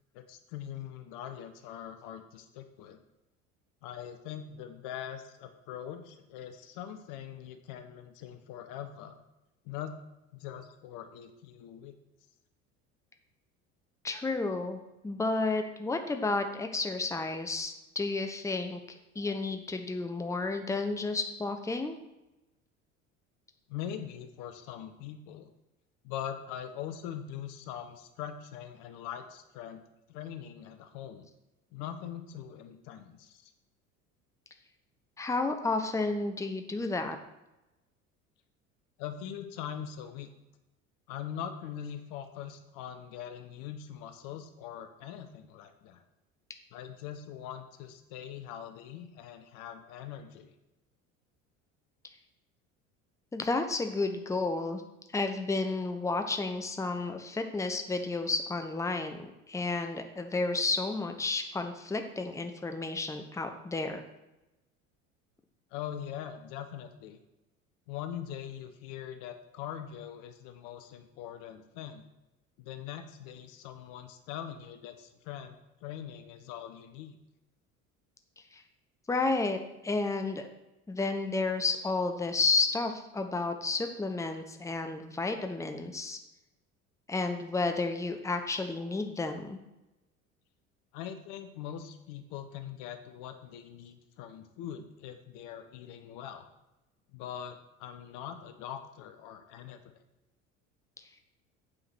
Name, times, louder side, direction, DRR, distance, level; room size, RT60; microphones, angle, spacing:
voice 1, 0.1-3.0 3.8-9.2 9.6-10.0 10.3-11.9 23.7-25.5 26.0-29.8 30.1-31.3 31.7-33.5 39.0-40.3 41.1-46.0 46.7-50.5 65.7-67.2 67.9-72.1 72.6-77.2 90.9-96.4 97.1-99.9, left 9 dB, 50° left, 8 dB, 0.9 m, -42 dB
voice 2, 14.0-14.8 15.0-18.8 19.1-22.0 35.2-37.2 53.3-54.8 55.1-64.0 78.5-78.6 79.1-79.6 79.8-80.5 80.9-86.2 87.1-89.6, left 3 dB, 5° left, 6 dB, 0.9 m, -31 dB
8.4 x 4.9 x 6.1 m, 0.97 s
figure-of-eight pair, 65°, 41 cm